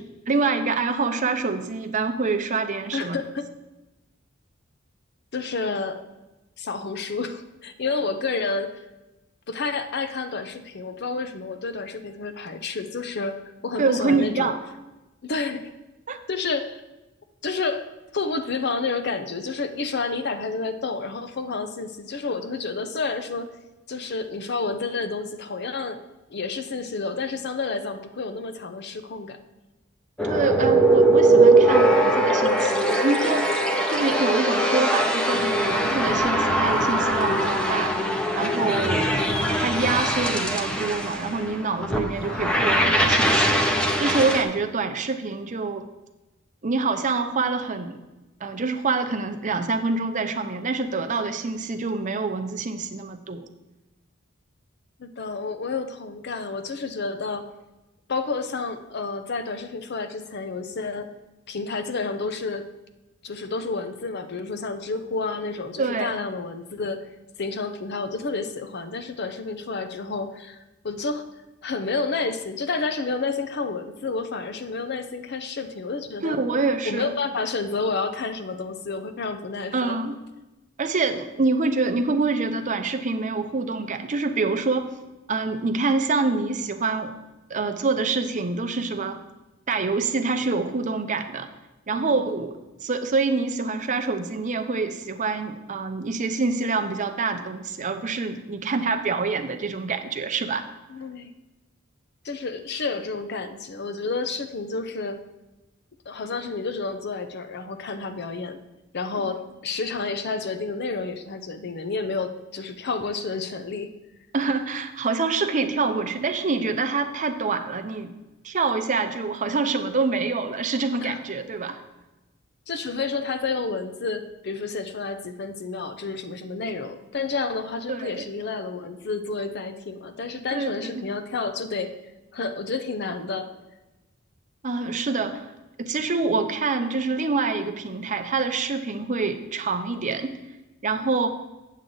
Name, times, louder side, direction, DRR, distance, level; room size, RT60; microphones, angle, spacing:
voice 1, 0.3-3.2 13.8-14.6 16.1-16.2 30.2-33.5 33.9-37.9 38.3-39.1 39.6-43.6 44.0-45.9 46.6-48.0 48.4-53.5 65.8-66.1 76.2-77.1 79.7-80.1 80.8-84.9 85.3-87.1 87.5-89.2 89.7-91.5 91.9-100.7 114.3-118.1 118.4-121.8 127.9-128.1 130.5-131.0 134.6-135.5 135.8-140.4 140.8-141.3, right 4 dB, 40° right, 7 dB, 0.7 m, -26 dB
voice 2, 2.9-3.5 5.3-6.0 6.6-8.7 9.5-13.4 13.6-14.5 15.2-15.7 16.3-16.8 17.4-23.5 23.9-26.0 26.3-29.4 42.2-42.4 55.0-57.4 58.1-61.1 61.5-62.7 63.2-67.0 67.4-70.6 70.8-71.2 71.6-76.4 76.8-79.9 91.9-92.2 100.9-101.3 102.2-105.2 106.1-108.6 108.9-113.9 121.0-121.2 122.7-131.9 132.3-133.5, left 4 dB, 55° left, 10 dB, 0.6 m, -30 dB
sound 1, 30.2-44.4, right 1 dB, 5° left, 0.7 m, -21 dB
8.3 x 7.5 x 3.9 m, 1.0 s
head